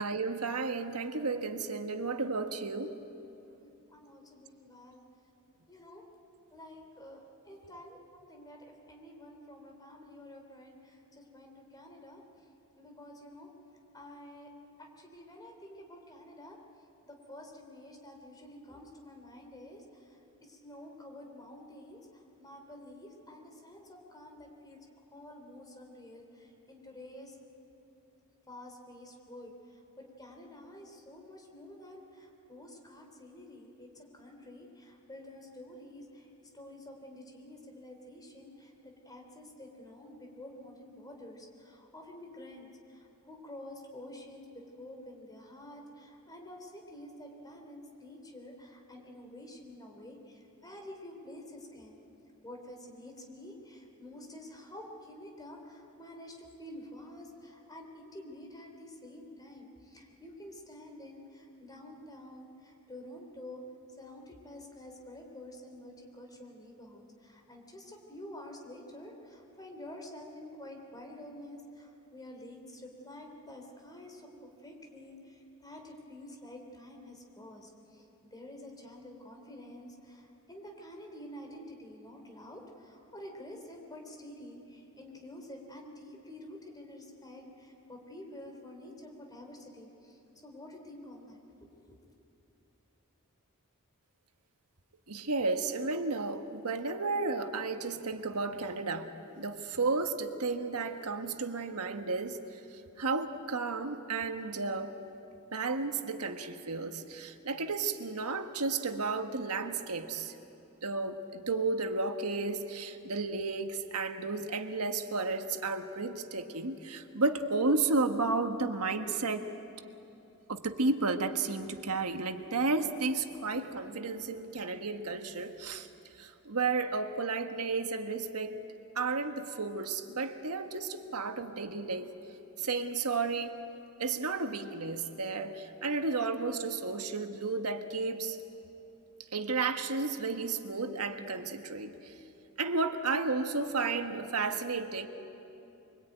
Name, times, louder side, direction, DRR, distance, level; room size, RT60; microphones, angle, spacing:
voice 1, 0.0-2.9 95.1-102.4 103.0-104.9 105.5-110.3 110.8-119.5 120.5-125.9 126.2-128.6 128.9-132.1 132.6-133.6 134.0-138.4 139.3-142.1 142.6-145.1, right 3 dB, 80° right, 6 dB, 1.5 m, -32 dB
voice 2, 3.6-5.0 5.7-6.0 6.5-12.5 12.7-13.5 13.9-14.5 14.8-16.6 17.1-20.1 20.4-24.8 25.1-27.4 28.5-52.0 52.4-63.6 64.0-91.4 91.8-92.0, left 1 dB, 20° left, 2 dB, 3.5 m, -49 dB
25.0 x 23.5 x 9.2 m, 2.8 s
head